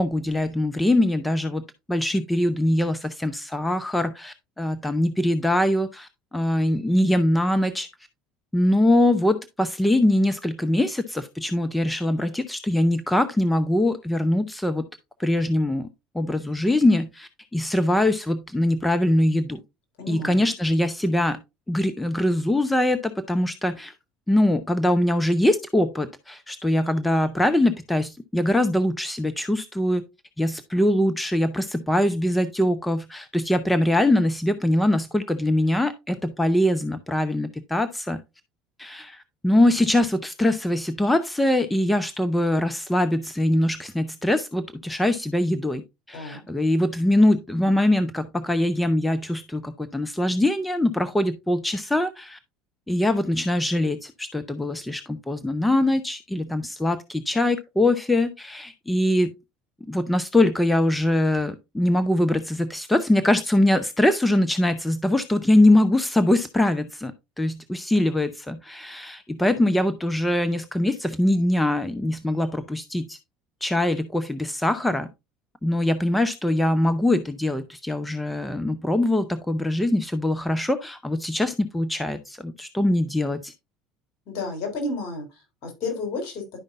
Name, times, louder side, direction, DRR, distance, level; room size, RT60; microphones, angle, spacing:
voice 1, 0.0-1.6 1.9-7.9 8.5-14.9 15.2-15.9 16.1-19.6 20.1-21.4 21.7-23.9 24.3-30.0 30.4-38.2 38.8-52.4 52.9-59.3 59.9-73.2 73.6-75.1 75.6-83.5, left 1 dB, 10° left, 10 dB, 0.8 m, -22 dB
voice 2, 20.0-20.5 46.1-46.4 84.3-86.6, left 3 dB, 60° left, 4 dB, 3.6 m, -32 dB
11.5 x 5.2 x 2.6 m, 0.24 s
hypercardioid pair, 70°, 0 cm